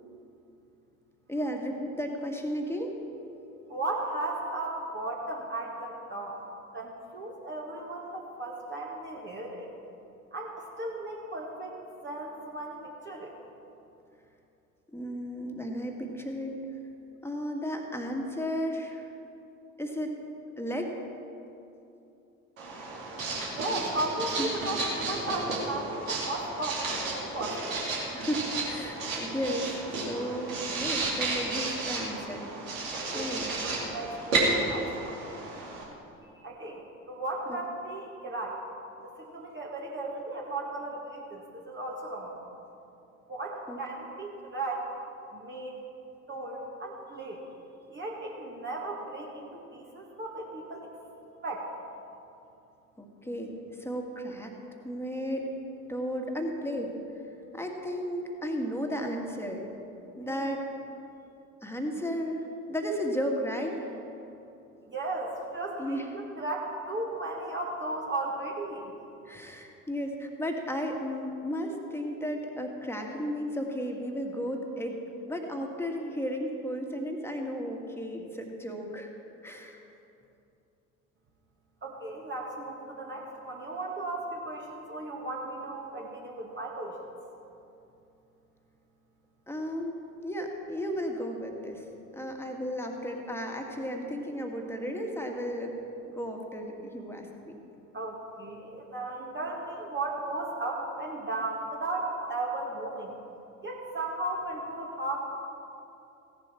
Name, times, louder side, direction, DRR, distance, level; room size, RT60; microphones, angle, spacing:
voice 1, 1.3-2.9 14.9-16.7 17.2-19.1 19.8-20.2 20.6-21.0 24.4-24.5 28.1-32.5 33.1-33.5 37.5-37.6 43.7-43.8 53.0-54.6 54.8-55.6 55.9-56.9 57.2-59.7 60.2-60.7 61.6-64.0 65.8-66.1 69.2-75.0 75.3-79.1 79.4-79.8 89.5-90.0 90.2-91.9 92.1-95.8 96.1-97.6, equal, 5° left, 1 dB, 2.1 m, -34 dB
voice 2, 3.7-6.4 6.7-9.7 10.3-11.8 12.0-13.3 23.5-27.9 33.0-33.3 33.9-35.2 36.4-38.6 39.0-42.4 43.3-44.8 45.3-45.8 46.3-47.4 47.9-50.9 51.4-51.7 60.3-60.5 64.9-68.9 81.8-87.1 97.9-103.1 103.6-105.2, right 2 dB, 25° right, -2 dB, 1.9 m, -35 dB
Writing, 22.6-35.8, right 2 dB, 75° right, 2.8 m, -32 dB
16.5 x 11.0 x 4.5 m, 2.8 s
figure-of-eight pair, 60°, 41 cm